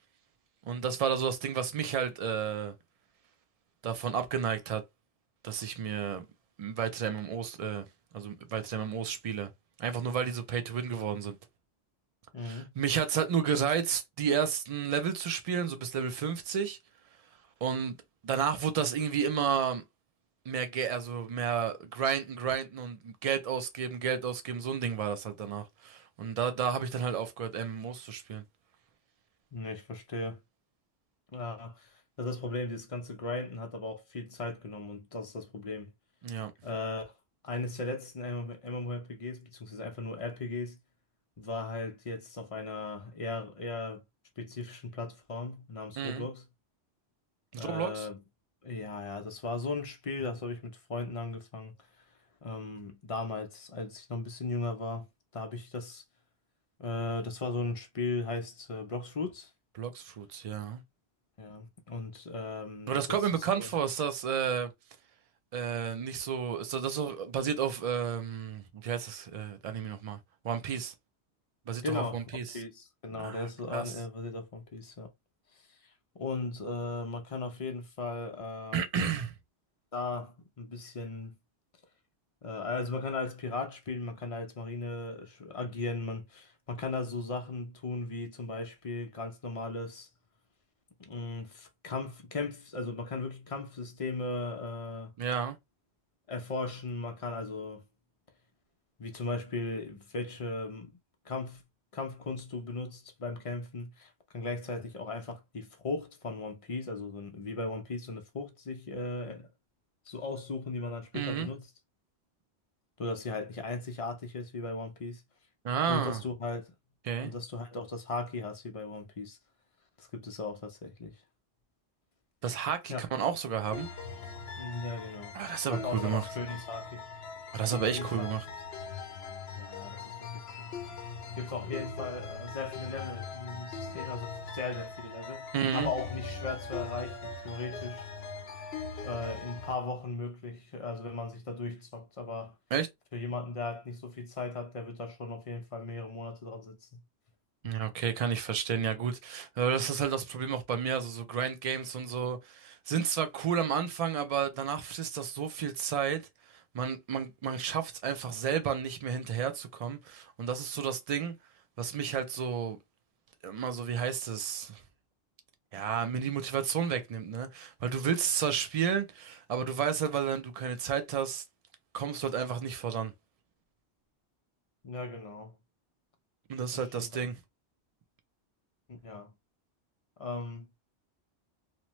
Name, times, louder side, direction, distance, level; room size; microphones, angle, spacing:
voice 1, 0.7-2.7 3.8-4.8 5.4-6.3 6.6-7.8 8.1-9.5 9.8-11.4 12.4-16.8 17.6-18.0 18.2-19.8 20.5-28.4 36.2-36.5 46.0-46.3 47.5-48.1 59.8-60.8 62.9-64.7 65.5-70.2 70.4-70.9 71.7-72.5 73.2-73.9 78.7-79.4 95.2-95.6 111.1-111.5 115.6-116.2 117.1-117.3 122.4-123.9 125.3-126.3 127.5-128.5 135.5-135.9 142.7-142.9 147.6-156.2 156.7-161.3 161.8-162.8 163.4-164.8 165.7-171.4 171.9-173.1 176.5-177.3, right 7 dB, 60° right, 0.3 m, -32 dB
voice 2, 12.3-12.7 29.5-30.4 31.3-35.9 36.6-37.1 37.4-40.8 41.4-44.0 44.4-46.4 47.6-48.2 48.6-51.7 52.4-55.1 55.3-56.0 56.8-59.5 61.4-63.7 71.8-75.1 76.2-78.8 79.9-81.4 82.4-90.1 91.0-95.1 96.3-97.8 99.0-100.9 101.2-101.6 101.9-109.5 110.1-111.7 113.0-115.2 115.9-116.7 117.2-119.4 120.0-121.2 122.9-123.0 124.6-125.3 125.7-127.0 127.9-128.3 129.5-130.7 131.4-138.1 139.0-142.5 143.1-146.9 174.8-175.5 176.7-177.2 178.9-179.3 180.2-180.7, left 3 dB, 40° left, 0.5 m, -37 dB
sound 1, 123.7-139.7, left 5 dB, 70° left, 0.9 m, -41 dB
2.9 x 2.0 x 3.0 m
omnidirectional pair, 1.1 m